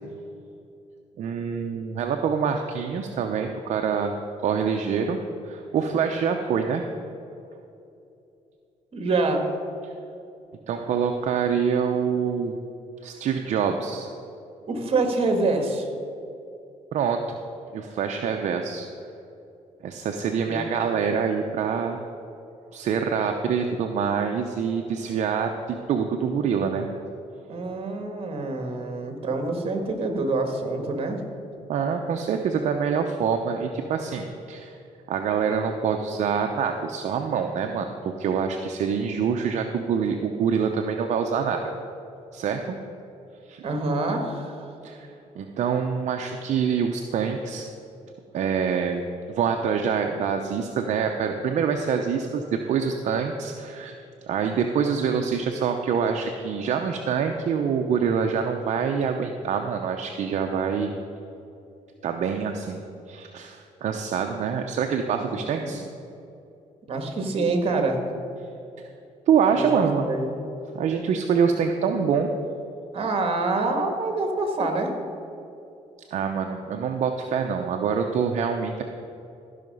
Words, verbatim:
Hum, Relâmpago Marquinhos também, o cara corre ligeiro. O Flash já foi, né? Já. Então colocaria o Steve Jobs. O Flash Reverso. Pronto. E o Flash Reverso. Essa seria minha galera aí pra ser rápido e tudo mais e desviar de tudo do gorila, né? Hum, então você é entendedor do assunto, né? Ah, com certeza da melhor forma. E tipo assim, a galera não pode usar nada, só a mão, né, mano? Porque eu acho que seria injusto, já que o gorila, o gorila também não vai usar nada, certo? Aham. Então, acho que os tanques é, vão atrás da- das iscas, né? Primeiro vai ser as iscas, depois os tanques, aí depois os velocistas, só que eu acho que já nos tanques o gorila já não vai aguentar, mano. Acho que já vai tá bem assim, cansado, né? Será que ele passa dos tanques? Acho que sim, cara. Tu acha, Ele mano? passa. A gente escolheu os tanques tão bom. Ah, mas deve passar, né? Ah, mano, eu não boto fé não. Agora eu tô realmente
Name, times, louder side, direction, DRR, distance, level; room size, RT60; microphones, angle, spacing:
voice 1, 1.2-4.1 4.4-5.2 5.4-6.8 9.8-9.9 10.7-12.6 13.0-14.1 16.9-17.2 17.7-18.9 19.8-22.0 22.7-26.9 31.7-34.7 35.1-41.7 42.3-42.8 43.4-43.6 44.8-45.1 45.3-47.7 48.3-54.0 54.3-60.9 62.0-65.8 69.3-70.1 70.7-72.3 76.1-78.8, right 6 dB, 60° right, 4 dB, 0.7 m, -25 dB
voice 2, 8.9-9.5 14.7-15.9 20.4-20.6 27.5-31.2 43.6-44.7 65.2-65.8 66.9-68.0 69.5-70.4 72.9-74.9, right 3 dB, 45° right, 5 dB, 1.7 m, -26 dB
14.5 x 5.7 x 5.4 m, 2.7 s
cardioid pair, 95°, 13 cm